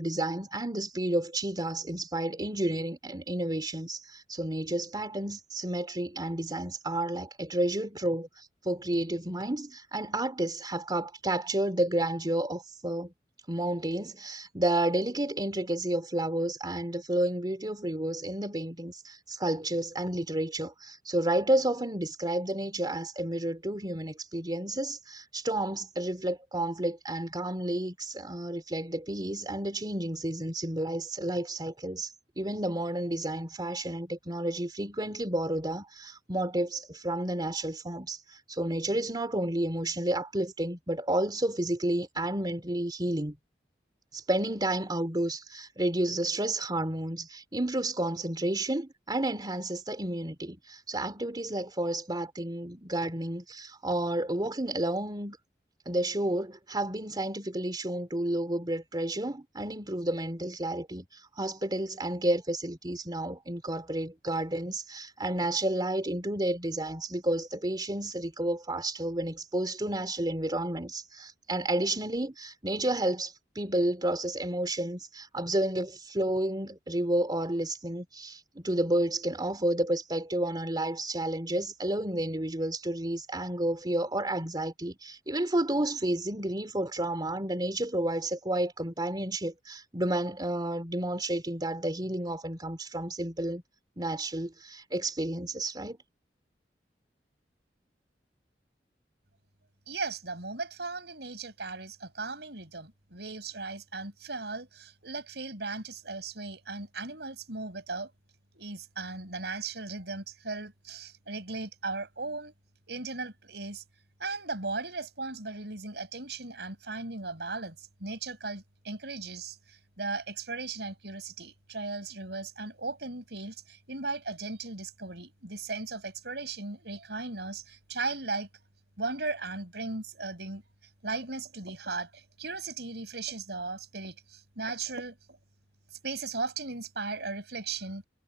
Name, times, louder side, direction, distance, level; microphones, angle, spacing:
voice 1, 0.0-13.1 13.5-43.4 44.1-55.4 55.8-93.6 94.0-96.0, right 1 dB, 25° right, 3.2 m, -31 dB
voice 2, 99.9-108.1 108.5-112.5 112.9-113.8 114.2-128.5 129.0-130.6 131.0-135.2 136.0-138.0, right 3 dB, 70° right, 6.4 m, -37 dB
head